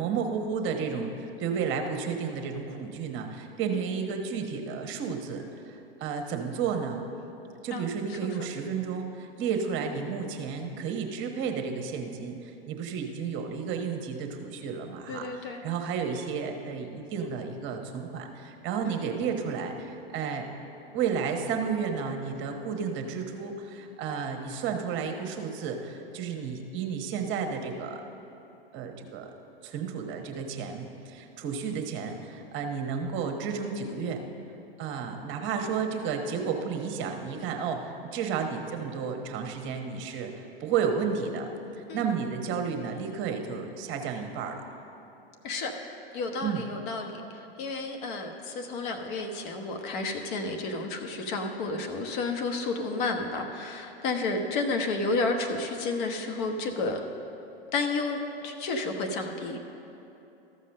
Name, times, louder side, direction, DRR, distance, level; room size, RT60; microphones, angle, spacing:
voice 1, 0.0-7.0 7.6-20.5 20.9-28.0 28.7-29.3 29.6-34.2 34.8-41.5 41.7-44.6 46.4-46.6, right 6 dB, 40° right, 4 dB, 1.1 m, -32 dB
voice 2, 7.7-8.5 15.1-15.6 18.8-19.1 41.9-42.1 45.4-45.7 46.1-57.0 57.7-58.2 58.4-59.6, left 3 dB, 55° left, 4 dB, 1.2 m, -31 dB
13.5 x 5.5 x 6.4 m, 2.9 s
hypercardioid pair, 105°, 30 cm